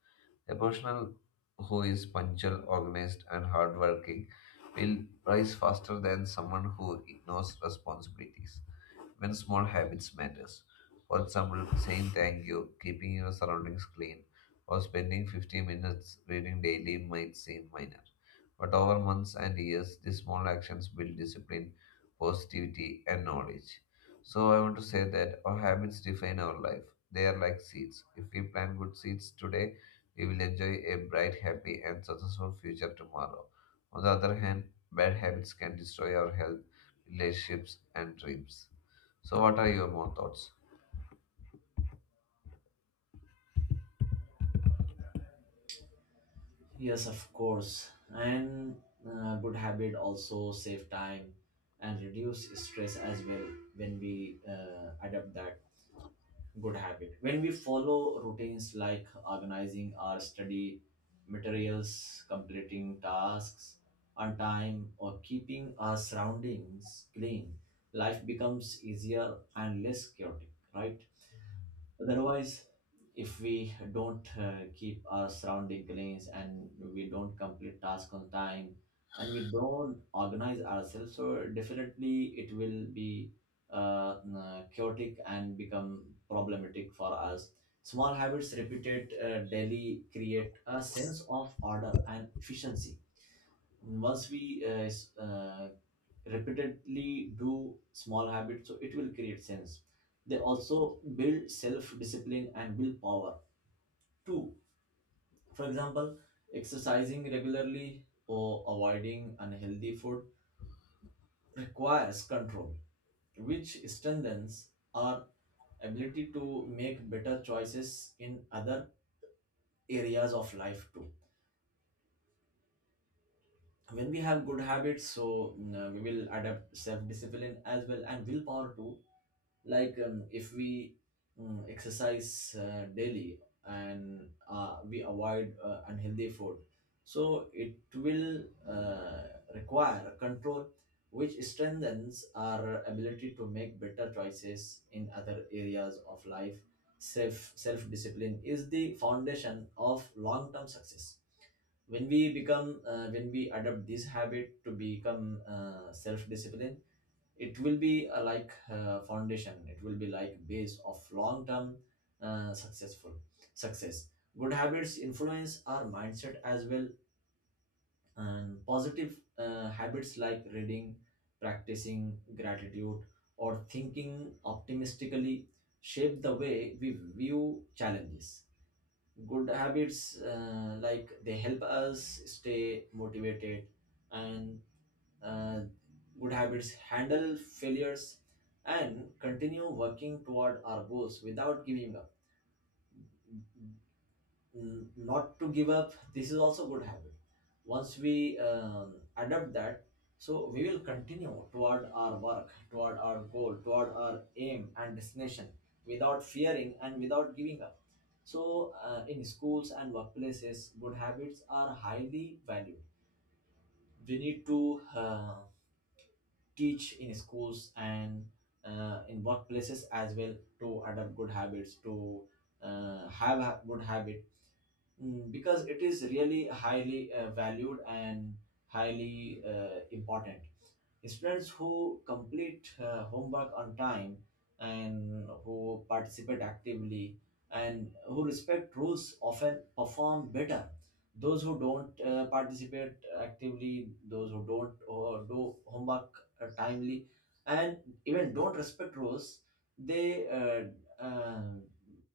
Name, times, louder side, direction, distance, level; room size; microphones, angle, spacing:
voice 1, 0.5-1.2 1.6-10.6 11.1-14.2 14.7-18.0 18.3-21.7 22.2-23.8 24.0-29.9 30.2-33.5 33.9-36.6 37.1-38.6 39.2-40.5 40.9-41.0 41.8-41.9 44.0-45.4 55.9-56.1 71.4-71.7 79.1-79.5 90.9-91.1 91.9-92.0, left 8 dB, 75° left, 0.3 m, -34 dB
voice 2, 46.8-51.3 51.8-55.5 56.5-60.7 61.3-63.7 64.2-67.5 67.9-70.4 70.7-71.3 72.0-72.6 73.1-78.7 79.1-83.3 83.7-87.5 87.8-92.9 93.2-93.4 93.8-95.7 96.3-99.8 100.3-103.4 104.3-104.5 105.5-106.2 106.5-108.0 108.3-110.2 111.5-112.7 113.4-114.6 114.9-115.2 115.8-118.9 119.9-121.1 123.9-129.0 129.6-130.9 131.4-133.4 133.6-136.6 137.1-140.7 141.1-146.6 147.0-151.1 151.9-156.8 157.4-161.8 162.2-163.2 163.6-164.0 164.3-166.9 168.2-171.0 171.4-173.0 173.4-175.4 175.8-178.4 179.2-183.6 184.1-184.6 185.2-188.1 188.6-192.0 192.9-193.7 194.5-197.1 197.6-199.8 200.2-205.5 205.8-207.7 208.3-212.8 214.0-215.4 216.6-218.2 218.6-222.2 222.6-224.2 225.0-228.4 228.7-230.4 231.0-234.2 234.6-237.1 237.5-240.7 241.1-247.0 247.5-249.4 249.8-252.0, equal, 40° right, 0.9 m, -36 dB
3.4 x 3.2 x 2.4 m
head